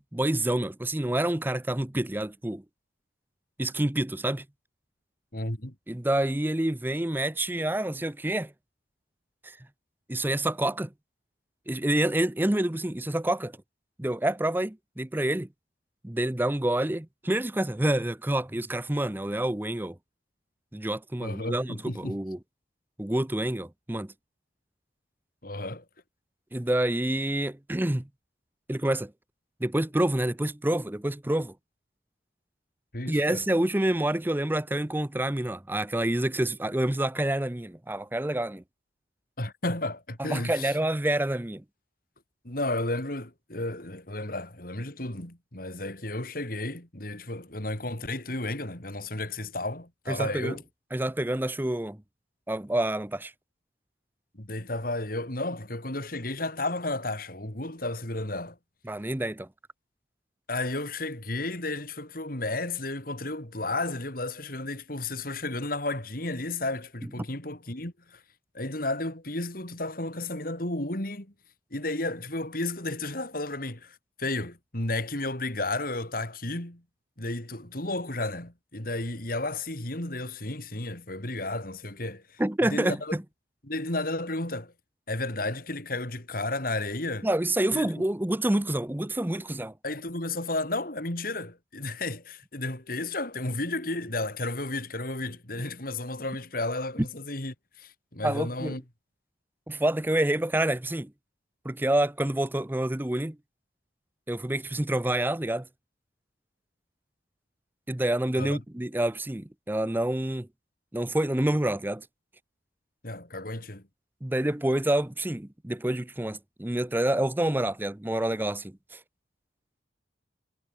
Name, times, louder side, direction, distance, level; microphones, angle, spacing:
voice 1, 0.0-2.6 3.6-4.4 5.9-8.5 9.4-9.6 10.1-10.9 11.7-13.5 14.0-15.5 16.0-20.0 20.7-22.4 23.0-24.1 26.5-28.1 28.7-29.1 29.6-31.5 33.1-38.6 40.2-41.6 50.1-50.6 50.9-52.0 52.5-53.3 58.9-59.5 82.4-83.2 87.2-89.7 98.2-98.7 99.7-101.1 101.6-103.4 104.3-105.7 107.9-110.5 110.9-112.1 114.2-119.0, right 1 dB, 10° right, 0.6 m, -28 dB
voice 2, 5.3-5.7 21.2-22.2 25.4-25.8 32.9-33.4 39.4-40.7 42.4-50.6 54.4-58.6 60.5-68.2 68.5-71.3 71.7-76.8 77.2-83.1 83.6-84.7 85.1-87.3 87.7-88.1 89.8-98.8 108.4-108.6 113.0-113.8, left 2 dB, 50° left, 4.0 m, -33 dB
head